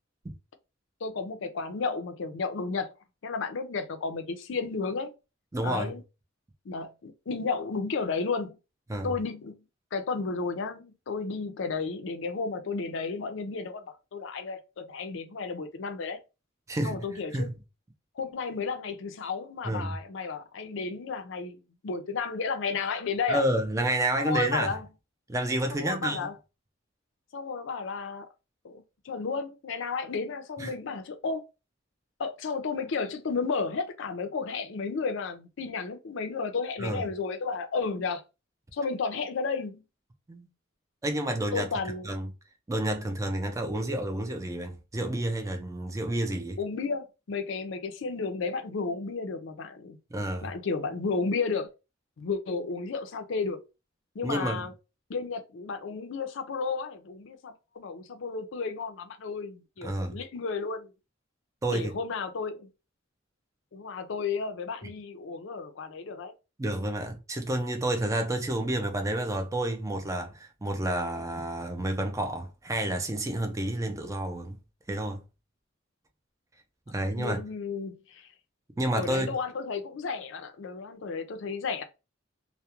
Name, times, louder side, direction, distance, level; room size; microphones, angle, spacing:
voice 1, 1.0-2.9 3.2-5.1 5.6-6.0 6.7-8.6 9.0-9.6 9.9-16.2 16.8-17.5 18.2-23.4 24.1-24.9 25.7-26.3 27.3-28.3 28.6-31.4 32.2-38.2 38.7-39.8 41.5-42.1 46.6-50.0 50.4-51.7 52.2-53.6 54.2-54.7 55.1-60.9 61.7-62.7 63.7-66.3 77.2-78.3 78.9-81.8, left 4 dB, 65° left, 0.4 m, -33 dB
voice 2, 5.5-5.9 8.9-9.1 16.7-17.5 19.6-20.0 23.3-24.8 25.3-26.3 30.6-30.7 36.8-37.1 40.3-40.5 41.0-41.7 42.0-42.3 42.7-46.6 50.1-50.5 54.2-54.7 59.8-60.2 61.6-61.9 64.8-64.9 66.6-74.6 74.9-75.2 76.9-77.4 78.8-79.4, right 1 dB, 15° right, 0.4 m, -30 dB
2.3 x 2.1 x 2.9 m
head